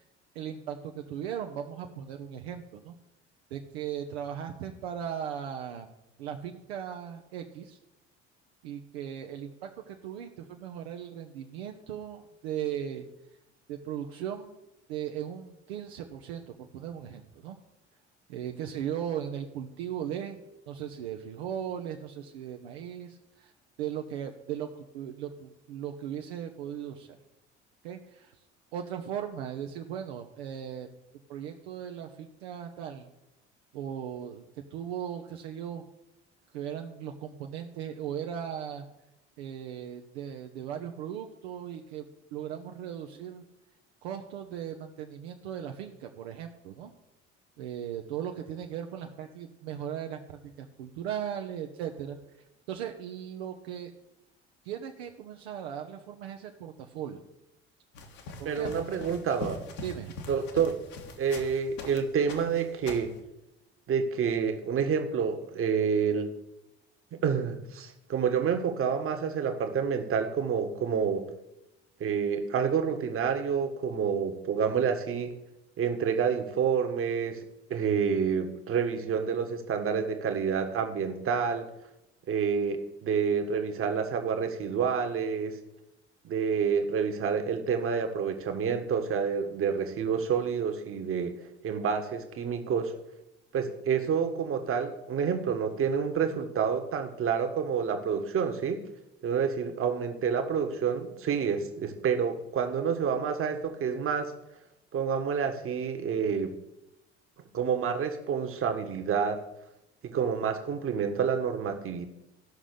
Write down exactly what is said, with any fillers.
el impacto que tuvieron. Vamos a poner un ejemplo, ¿no? De que trabajaste para la finca X y que el impacto que tuviste fue mejorar el rendimiento de, de producción de, en un quince por ciento, por poner un ejemplo, ¿no? Eh, qué sé yo, en el cultivo de, no sé si de frijoles, no sé si de maíz, de lo que, de lo, lo, lo que hubiese podido ser. ¿Okay? Otra forma es decir, bueno, eh, el proyecto de la finca tal, o que tuvo, qué sé yo, que eran los componentes, o era eh, de, de varios productos y que logramos reducir costos de mantenimiento de la finca, por ejemplo, ¿no? Eh, todo lo que tiene que ver con las prácticas, mejorar las prácticas culturales, etcétera. Entonces, lo que tiene que comenzar a darle forma es ese portafolio. Pero una pregunta, dime. Doctor, eh, el tema de que, de que un ejemplo, eh, como yo me enfocaba más hacia la parte ambiental como, como eh, algo rutinario, como pongámosle así, entrega de informes, eh, revisión de los estándares de calidad ambiental, eh, de revisar las aguas residuales, de revisar el tema de aprovechamiento, o sea, de, de residuos sólidos y de envases químicos. Pues eso como tal, un ejemplo, no tiene un resultado tan claro como la producción, ¿sí? Es decir, aumenté la producción, sí, es, es, pero cuando uno se va más a esto que es más, pongámosle así, eh, como más responsabilidad y como más cumplimiento a la normatividad,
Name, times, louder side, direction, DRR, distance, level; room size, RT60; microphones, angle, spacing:
voice 1, 0.3-2.9 3.5-5.9 6.2-7.8 8.6-13.1 13.7-14.6 14.9-17.6 18.3-20.4 20.7-23.5 23.8-27.2 27.8-28.3 28.7-30.9 31.3-33.1 33.7-34.4 34.7-35.8 36.5-38.8 39.4-43.4 44.0-46.9 47.6-52.2 52.7-53.9 54.6-57.2 58.4-58.8 59.8-60.1, right 9 dB, 70° right, 4 dB, 0.9 m, -37 dB
sound 1, 57.9-62.0 62.3-63.2, left 3 dB, 60° left, 1.7 m, -42 dB
voice 2, 58.4-59.6 60.3-60.8 61.2-63.2 63.9-66.3 67.1-71.3 72.0-75.3 75.8-77.4 77.7-81.7 82.3-85.6 86.2-91.4 91.6-92.9 93.5-98.8 99.2-104.3 104.9-106.5 107.5-109.4 110.0-112.0, right 6 dB, 40° right, 6 dB, 1.5 m, -28 dB
13.5 x 6.1 x 6.7 m, 0.90 s
figure-of-eight pair, 55°, 33 cm